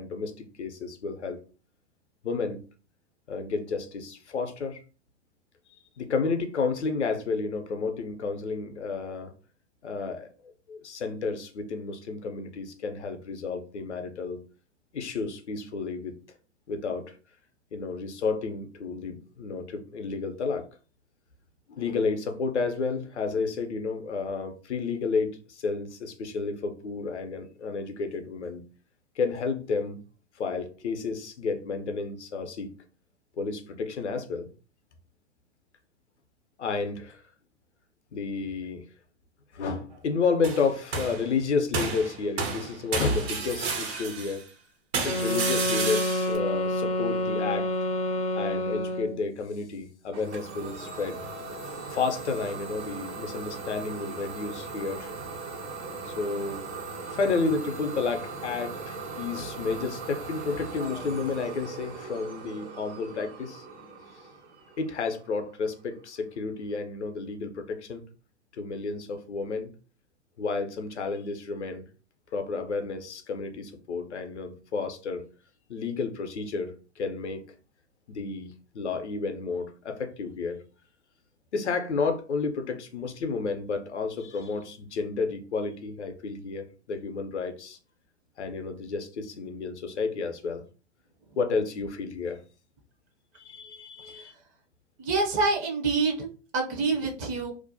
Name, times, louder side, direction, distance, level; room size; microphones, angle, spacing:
voice 1, 0.0-1.4 2.2-2.6 3.3-4.8 6.0-9.3 9.8-10.3 10.7-14.4 14.9-16.2 16.7-17.1 17.7-20.7 21.7-28.6 29.2-30.0 30.4-32.7 33.4-34.5 36.6-37.2 38.1-38.8 39.5-44.4 45.0-47.7 48.3-51.3 51.9-55.1 56.1-56.6 57.1-63.6 64.8-68.0 68.6-69.7 70.4-71.9 72.3-75.2 75.7-77.4 78.1-80.6 81.5-87.8 88.4-90.6 91.4-92.4 93.4-94.3, left 4 dB, 80° left, 0.5 m, -31 dB
sound 1, 40.4-41.3 41.7-44.4 44.9-46.4, right 4 dB, 65° right, 0.8 m, -31 dB
sound 2, 45.0-49.2, left 2 dB, 35° left, 0.4 m, -28 dB
Idling / Domestic sounds home sounds, 50.1-65.7, right 3 dB, 80° right, 1.1 m, -39 dB
voice 2, 95.0-97.5, right 3 dB, 25° right, 0.5 m, -27 dB
2.5 x 2.1 x 2.6 m
figure-of-eight pair, 100°, 34 cm